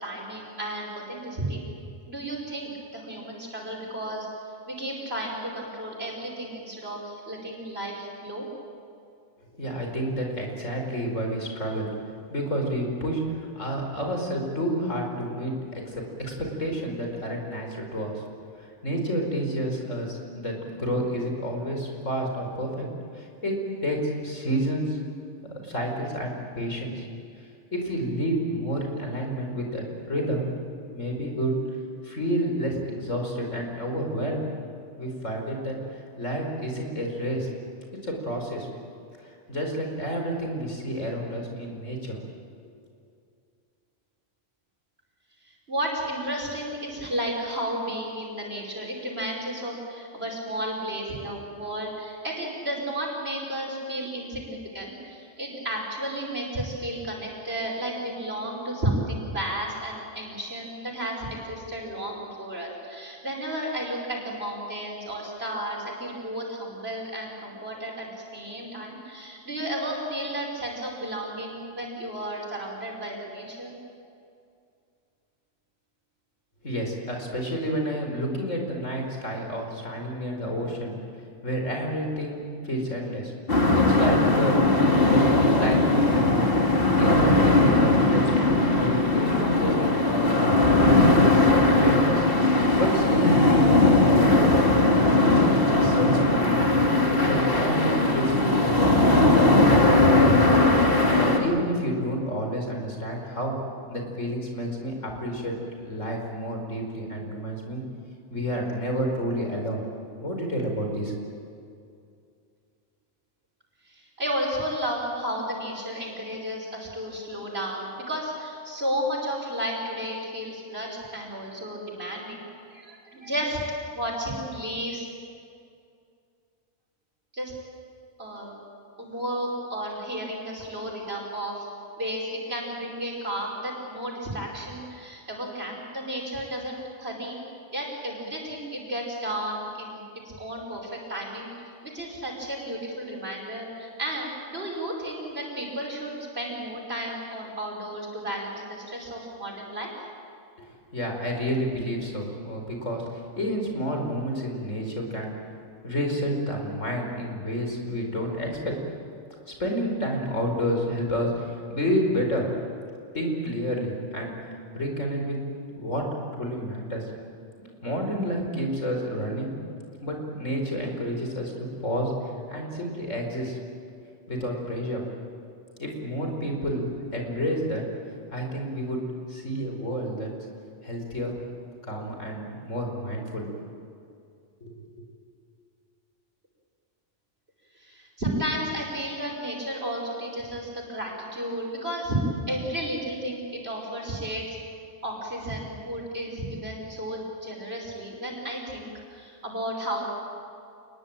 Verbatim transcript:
timing, and authenticity. Do you think the humans struggle because we keep trying to control everything instead of letting life flow? Yeah, I think that exactly why we struggle because we push our, ourselves too hard to meet accept expectations that aren't natural to us. Nature teaches us that growth isn't always fast or perfect. It takes seasons, uh, cycles, and patience. If we live more in alignment with that rhythm, maybe we would feel less exhausted and overwhelmed. We forget that life isn't a race, it's a process, just like everything we see around us in nature. What's interesting is like how being in the nature it reminds us of our small place in the world, and it does not make us feel insignificant. It actually makes us feel connected, like we belong to something vast and ancient that has existed long before us. Whenever I look at the mountains or stars, I feel both humbled and comforted at the same time. Do you ever feel that sense of belonging when you are surrounded by the nature? Yes, especially when I am looking at the night sky or standing near the ocean where everything feels endless. It's like the life is breathing without judgment. It teaches us that life isn't meant to control us, but simply to move with us without searching for approval. That makes me that even if you don't always understand how, that feelings makes me appreciate life more deeply and reminds me we are never truly alone. What do you tell about this? I also love how the nature encourages us to slow down because so much of life today it feels rushed and also demanding. Just watching leaves, just uh, move or hearing the slow rhythm of waves, it can bring a calm that no distraction ever can. The nature doesn't hurry, yet everything it gets done in its own perfect timing, which is such a beautiful reminder. And do you think that people should spend more time on outdoors to balance the stress of modern life? Yeah, I really believe so. uh, Because even small moments in nature can reset the mind in ways we don't expect. Spending time outdoors helps us breathe better, think clearly, and reconnect with what truly matters. Modern life keeps us running, but nature encourages us to pause and simply exist without pressure. If more people embrace that, I think we would see a world that's healthier, calmer, and more mindful. Sometimes I feel that nature also teaches us the gratitude because every little thing it offers shades, oxygen, food is given so generously. When I think about how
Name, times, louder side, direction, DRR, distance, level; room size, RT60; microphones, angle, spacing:
voice 1, 0.0-1.6 2.1-4.3 4.7-8.5 45.7-73.8 113.9-122.4 122.7-125.1 127.3-127.5 128.2-128.5 129.0-131.7 132.0-137.4 137.7-149.9 187.7-192.2 192.5-194.6 195.0-200.0, right 1 dB, 55° right, -2 dB, 5.5 m, -33 dB
voice 2, 9.5-11.9 12.3-18.2 18.6-22.9 23.1-23.6 23.8-25.0 25.5-27.0 27.7-30.5 30.9-31.5 32.0-34.5 35.0-37.5 38.0-38.7 39.2-42.2 76.6-81.0 81.4-83.3 83.7-86.5 86.9-92.2 92.6-94.5 94.9-96.8 97.3-99.7 100.1-100.4 101.1-103.6 103.9-107.8 108.3-109.8 110.2-111.4 150.6-155.3 155.8-158.8 159.5-162.5 163.1-164.3 164.7-165.4 165.7-166.1 166.4-167.1 167.6-169.5 170.0-172.1 172.5-173.6 174.3-175.0 175.8-177.9 178.3-179.0 179.3-180.3 180.8-181.4 181.8-183.5 184.6-184.8, equal, 85° left, 2 dB, 5.3 m, -30 dB
sound 1, 83.5-101.4, left 2 dB, 45° left, 3.0 m, -19 dB
28.0 x 21.5 x 9.0 m, 2.4 s
omnidirectional pair, 1.3 m